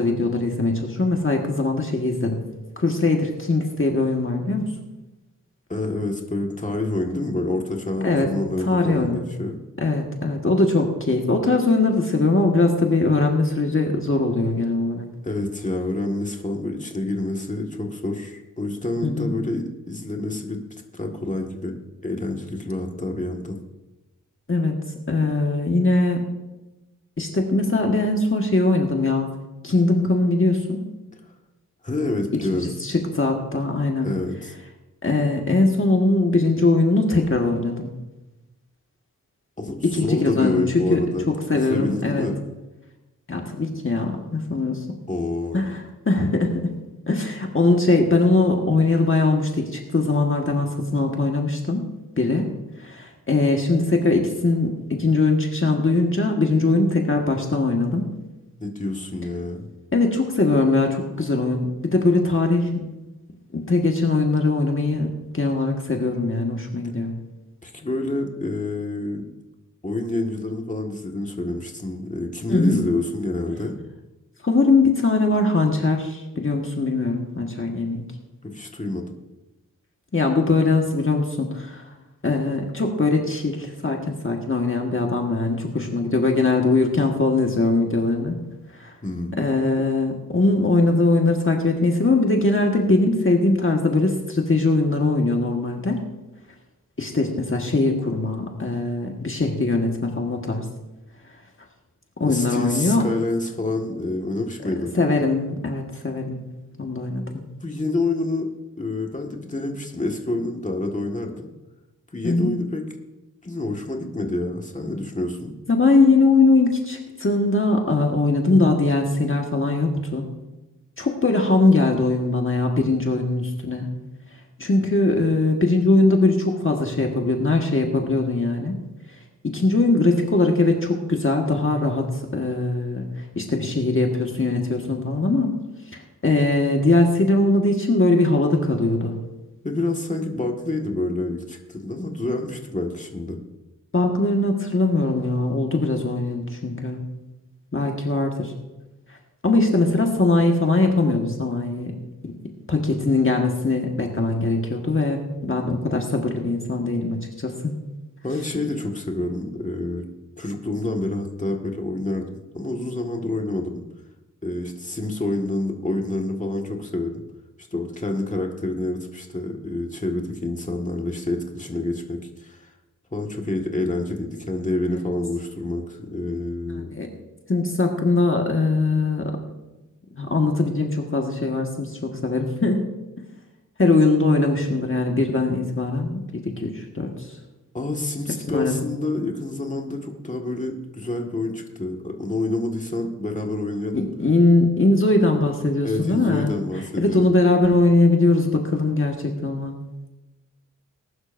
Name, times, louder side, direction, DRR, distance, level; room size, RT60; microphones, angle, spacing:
voice 1, 0.0-2.4 2.8-4.7 8.0-8.3 8.6-9.3 9.8-15.1 19.0-19.3 24.5-24.8 25.1-26.3 27.2-29.3 29.6-30.8 32.5-34.1 35.0-37.9 39.8-42.3 43.3-44.8 45.5-46.7 47.1-51.8 52.2-52.5 52.8-58.1 59.9-62.8 63.5-67.2 72.5-72.8 74.4-78.0 80.1-81.8 82.2-88.4 88.7-88.9 89.4-96.0 97.0-100.7 102.2-103.1 104.9-106.4 106.8-107.4 112.2-112.5 115.7-120.3 121.0-123.9 124.6-128.7 129.4-135.5 135.9-139.2 143.9-147.0 147.7-148.5 149.4-151.9 152.2-152.3 152.7-157.7 176.7-177.1 177.5-179.3 180.1-182.8 183.8-187.4 188.5-188.7 193.9-196.5 197.0-199.7, left 2 dB, 40° left, 1 dB, 1.6 m, -21 dB
voice 2, 5.7-9.6 15.2-20.6 20.9-21.7 22.0-23.6 31.8-32.7 34.0-34.5 39.6-41.3 41.7-42.4 45.1-45.7 58.6-59.7 67.6-69.3 69.8-73.7 78.4-79.0 89.0-89.4 102.2-104.9 107.6-108.5 108.8-111.5 112.1-112.8 113.4-115.6 139.6-143.4 158.2-160.1 160.4-163.8 164.4-167.2 167.7-172.7 173.1-177.0 187.7-194.1 195.8-197.3, left 2 dB, 25° left, 1 dB, 1.7 m, -28 dB
20.0 x 11.5 x 2.6 m, 1.0 s
wide cardioid pair, 75°, 33 cm